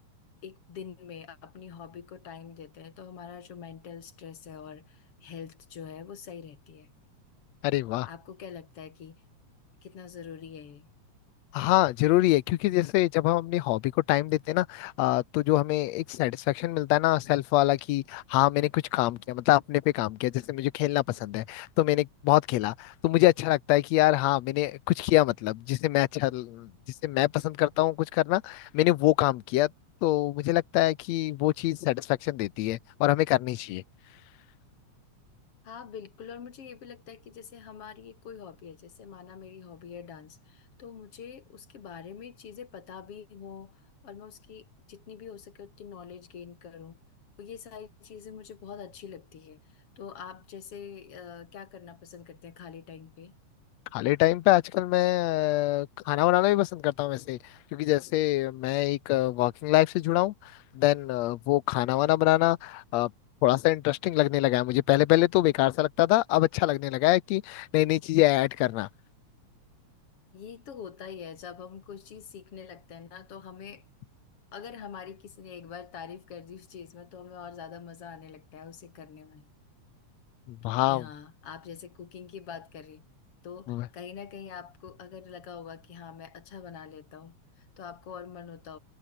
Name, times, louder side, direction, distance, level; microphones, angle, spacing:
voice 1, 0.4-6.9 8.0-9.2 9.8-10.9 35.6-47.0 47.4-53.3 70.3-73.8 74.5-79.5 80.9-83.1 83.4-88.8, left 7 dB, 50° left, 3.0 m, -45 dB
voice 2, 7.6-8.1 11.5-26.7 27.0-29.7 30.0-33.8 53.9-57.4 57.7-60.3 60.8-63.1 63.4-68.9 80.6-81.0 83.7-83.9, left 17 dB, 75° left, 1.8 m, -25 dB
omnidirectional pair, 3.4 m